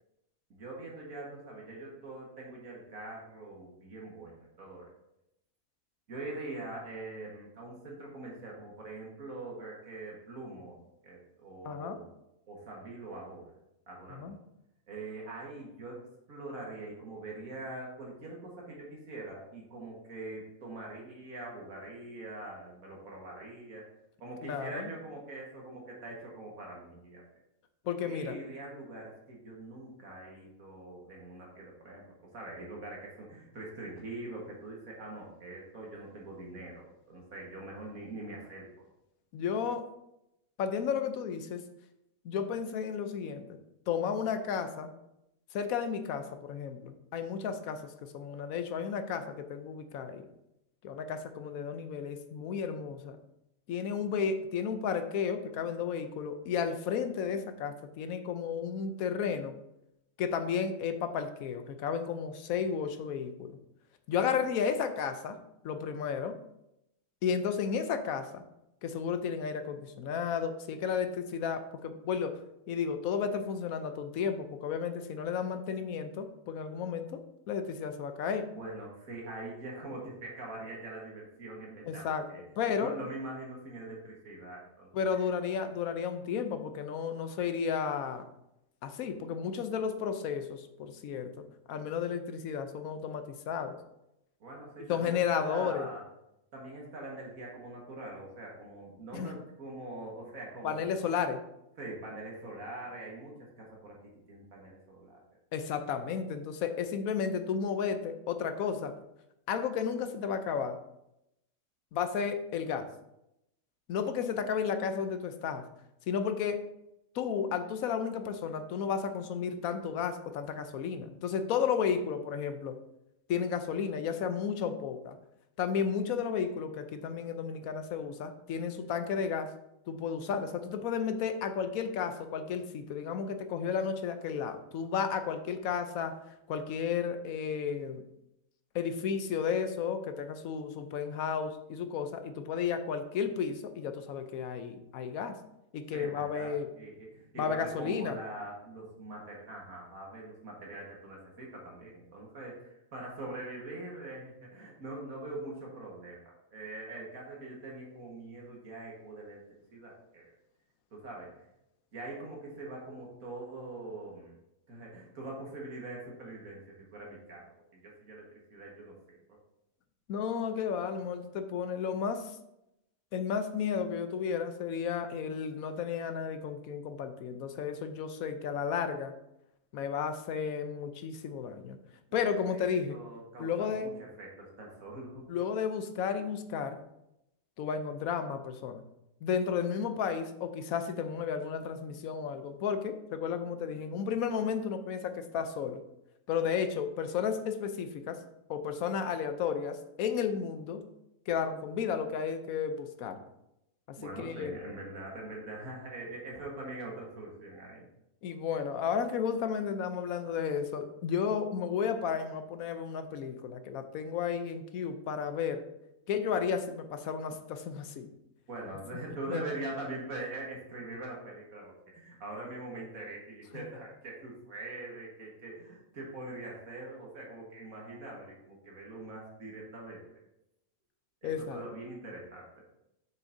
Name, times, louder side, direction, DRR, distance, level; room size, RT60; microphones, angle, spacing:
voice 1, 0.5-4.9 6.1-12.1 12.5-13.5 13.9-14.4 14.9-23.9 24.2-27.2 28.0-38.9 78.6-85.2 94.4-96.0 96.5-101.1 101.8-104.0 104.3-105.2 145.9-159.4 159.7-160.3 160.9-161.4 161.9-164.4 164.7-167.4 167.7-169.2 182.1-185.3 204.0-207.9 218.5-230.0 231.2-232.5, right 2 dB, 85° right, -2 dB, 2.0 m, -43 dB
voice 2, 11.6-12.0 14.2-14.4 24.4-24.9 27.9-28.4 39.3-39.9 40.6-41.6 42.2-43.6 43.9-44.9 45.5-50.2 50.8-53.2 53.7-59.6 60.2-63.6 64.1-65.4 65.6-66.4 67.2-68.4 68.8-72.4 72.7-78.5 81.8-82.3 82.6-82.9 84.9-88.3 88.8-91.3 91.7-93.8 94.9-95.9 99.1-99.3 100.6-101.4 105.5-108.9 109.5-110.8 111.9-112.9 113.9-115.7 116.1-116.6 117.1-122.8 123.3-125.2 125.6-129.5 129.9-136.2 136.5-138.0 138.7-145.4 145.7-146.7 147.3-148.2 170.1-172.3 173.1-179.1 179.7-181.8 182.1-183.0 183.4-183.9 185.3-186.8 187.6-188.8 189.2-195.8 196.3-198.2 198.5-200.9 201.3-203.2 203.9-204.5 208.2-215.6 216.1-218.1 218.9-219.0 219.3-219.4 223.5-223.6 231.2-231.7, left 7 dB, 85° left, 8 dB, 1.1 m, -33 dB
7.4 x 6.3 x 2.7 m, 0.84 s
omnidirectional pair, 1.4 m